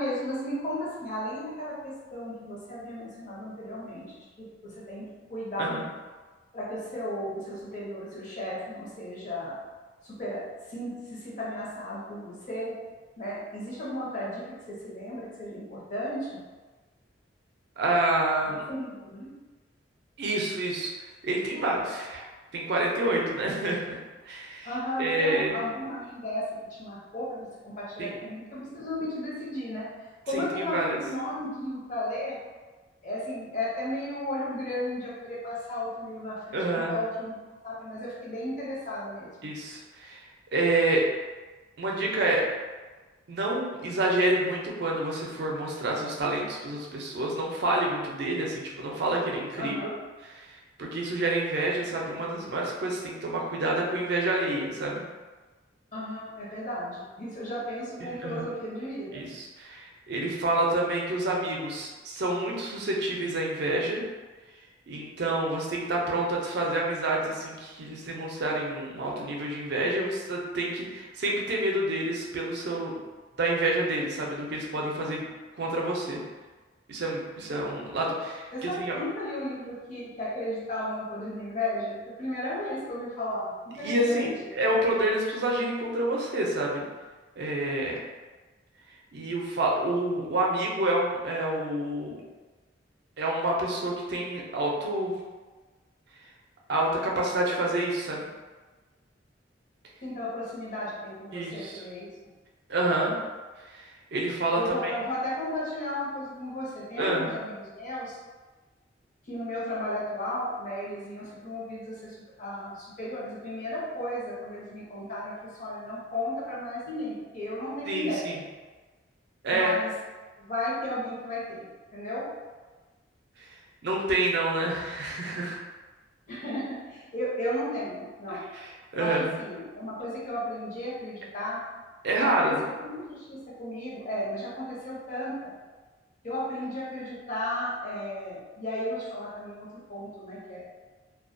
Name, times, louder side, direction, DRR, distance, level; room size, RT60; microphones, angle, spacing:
voice 1, 0.0-4.0 4.4-5.0 5.3-5.7 6.5-9.5 10.0-10.4 10.7-12.7 13.2-16.4 18.7-19.3 24.6-26.4 26.8-29.8 30.2-32.3 33.0-37.4 37.6-39.5 49.6-50.0 55.9-59.2 78.5-84.3 100.0-102.1 104.5-108.2 109.3-118.4 119.5-119.9 120.5-121.6 121.9-122.2 126.3-128.4 128.9-131.6 132.1-132.3 132.8-135.5 136.2-140.7, left 1 dB, 45° left, -7 dB, 0.7 m, -34 dB
voice 2, 17.8-18.6 20.2-20.9 21.2-22.3 22.5-24.0 24.2-24.7 25.0-25.6 28.0-28.2 30.3-31.0 36.5-37.0 39.4-40.2 40.5-41.1 41.8-42.5 43.3-49.8 50.4-55.0 58.0-58.5 59.1-64.1 64.9-72.9 73.4-75.2 75.5-76.2 76.9-78.9 83.8-84.3 84.5-86.8 87.4-88.0 89.1-92.2 93.2-95.1 96.7-98.3 101.3-101.8 102.7-103.2 103.7-104.9 107.0-107.3 117.9-118.4 119.4-119.7 123.8-125.6 128.6-129.3 132.0-132.6, right 1 dB, 60° right, -1 dB, 0.5 m, -28 dB
2.3 x 2.1 x 2.5 m, 1.3 s
head